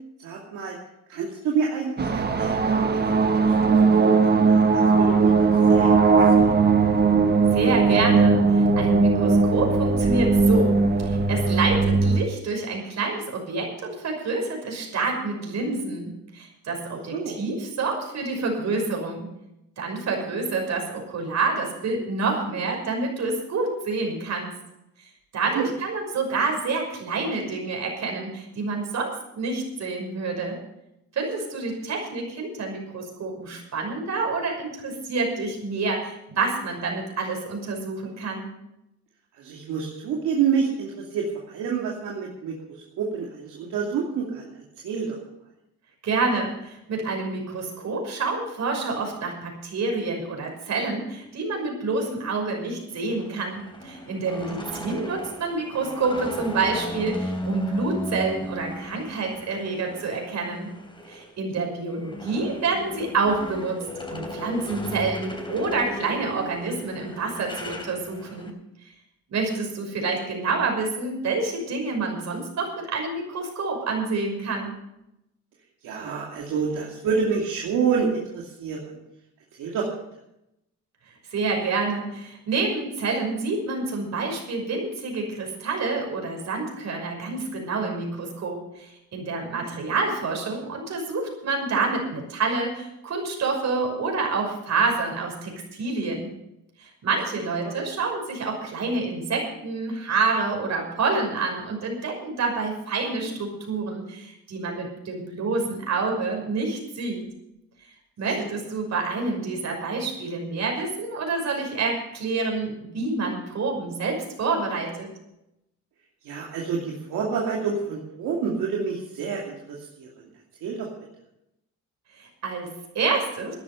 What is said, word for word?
Sag mal, kannst du mir eigentlich Sehr gerne. Ein Mikroskop funktioniert so. Es leitet Licht durch ein kleines Objekt und vergrößert es stark mit Linsen. Das so? Objektiv sorgt für die Vergrößerung. Dann vergrößert das Okular das Bild noch mehr, damit du es gut sehen kannst. Dadurch kann man sogar sehr kleine Dinge erkennen, die man sonst nicht sehen würde. Findest du die Technik hinter Mikroskopen spannender oder interessiert dich mehr, was man damit alles untersuchen kann? Also ich muss zugeben, mich interessiert vor allem, was man mit Mikroskopen alles untersuchen kann. Erzähl doch mal. Gerne. Mit einem Mikroskop schauen Forscher oft nach Bakterien oder Zellen, die man mit bloßem Auge nicht sehen kann. In der Medizin nutzt man Mikroskope zum Beispiel, um Blutzellen oder Krankheitserreger zu erkennen. In der Biologie werden sie auch benutzt, um Pflanzenzellen oder kleine Organismen im Wasser zu untersuchen. Möchtest du vielleicht genauer wissen, welche Dinge man sonst noch mit einem Mikroskop ansehen kann? Ja, also das würde mich schon interessieren. Erzähl doch bitte. Sehr gern. Neben Zellen sieht man zum Beispiel winzige Kristalle oder Sandkörner ganz genau im Mikroskop. In der Materialforschung untersucht man damit Metalle, Kunststoffe oder auch Fasern aus Textilien. Manche Leute schauen sich auch kleine Insekten, Haare oder Pollen an und entdecken dabei feine Strukturen, die man mit dem bloßen Auge nicht sieht. Möchtest du bei einem dieser Beispiele mehr wissen oder soll ich erklären, wie man Proben selbst vorbereitet? Ja, also die Vorbereitung von Proben würde mich sehr interessieren. Erzähl doch bitte. Als erstes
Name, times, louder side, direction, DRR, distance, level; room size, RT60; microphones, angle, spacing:
voice 1, 0.2-0.8 1.1-5.3 5.7-6.0 16.9-17.3 25.6-25.7 39.3-42.6 43.0-44.5 44.8-45.2 54.7-54.8 61.6-61.7 75.8-78.9 79.6-79.9 89.5-89.7 97.6-97.7 108.4-108.5 116.2-120.1 120.6-120.9, right 6 dB, 85° right, -2 dB, 2.6 m, -28 dB
sound 1, 2.0-12.2, right 4 dB, 35° right, 1.5 m, -19 dB
voice 2, 7.5-19.3 19.8-24.5 25.3-30.6 31.1-38.5 46.0-60.7 61.1-63.8 64.1-68.5 69.3-74.7 81.3-96.3 96.8-107.2 108.2-115.1 122.2-123.5, right 3 dB, 65° right, 1 dB, 6.0 m, -28 dB
sound 2, 52.9-61.3 61.6-68.5, left 1 dB, 15° left, 3.3 m, -36 dB
13.0 x 11.0 x 6.9 m, 0.85 s
cardioid pair, 90°, 30 cm